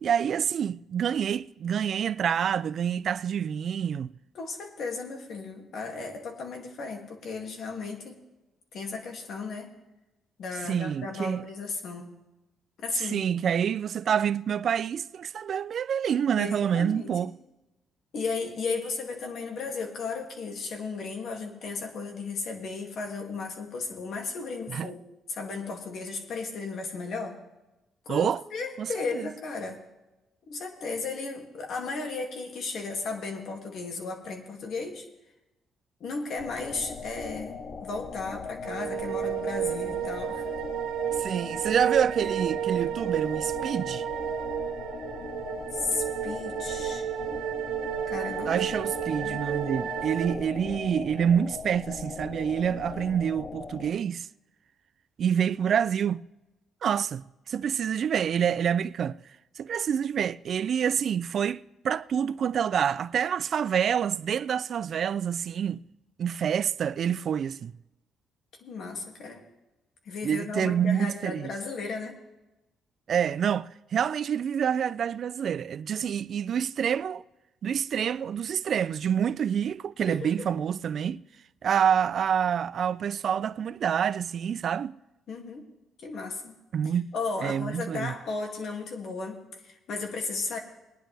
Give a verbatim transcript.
E aí, assim, ganhei, ganhei entrada, ganhei taça de vinho. Com certeza, meu filho. Ah, É, é totalmente diferente, porque eles realmente têm essa questão, né, da, da, Sim, da que, valorização. sim, Assim, que aí você tá vindo pro meu país, tem que saber a minha língua, né? Pelo menos um exatamente. pouco. E aí, e aí você vê também no Brasil, claro que chega um gringo, a gente tem essa coisa de receber e fazer o máximo possível. Mas se o gringo for sabendo português, a experiência dele não vai ser melhor? Com Oh, com certeza, certeza. cara. Com certeza. Ele, a maioria que, que chega sabendo português ou aprende português não quer mais é, voltar para casa, quer morar no Brasil e tal. Sim, você já viu aquele, aquele youtuber, o Speed? Speech. Cara, não Acho que é o vi. Speed o nome dele. Ele, ele, ele é muito esperto, assim, sabe? Aí ele aprendeu português e veio pro Brasil. Nossa, você precisa de ver. Ele é, ele é americano. Você precisa de ver. Ele, assim, foi pra tudo quanto é lugar. Até nas favelas, dentro das favelas, assim, em festa, ele foi, assim. Que massa, cara. Viveu Ele teve realmente a muita realidade experiência. brasileira, né? É, não, realmente ele viveu a realidade brasileira. É, de, assim, e, e do extremo, do extremo, dos extremos, de muito rico, porque ele é bem famoso também, a, a, ao pessoal da comunidade, assim, sabe? Uhum, que massa. Muito, Ó, a é conversa muito legal. tá ótima, muito boa, mas eu preciso sair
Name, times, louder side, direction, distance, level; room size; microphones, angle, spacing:
voice 1, 0.0-4.1 10.6-11.4 12.9-17.3 24.7-24.9 28.1-28.4 28.8-29.3 41.2-44.1 48.5-54.3 55.2-56.2 56.8-59.2 59.6-65.8 66.2-67.7 70.2-71.5 73.1-77.2 77.6-81.2 81.6-85.0 86.7-87.1 87.4-88.1, right 8 dB, 60° right, 0.4 m, -27 dB
voice 2, 4.3-8.2 8.7-9.7 10.4-12.1 12.8-13.2 16.4-17.1 18.1-24.9 25.3-27.4 28.1-29.8 30.5-35.1 36.0-37.5 37.8-40.5 45.7-47.0 48.1-48.6 49.2-49.4 68.6-69.4 70.0-72.2 80.1-80.5 85.3-85.6 86.0-86.5 87.1-90.6, left 4 dB, 65° left, 2.3 m, -35 dB
sound 1, 36.4-53.9, left 5 dB, 45° left, 0.9 m, -39 dB
sound 2, 38.6-50.4, right 11 dB, 90° right, 0.9 m, -32 dB
20.5 x 10.0 x 3.4 m
cardioid pair, 90°, 0 cm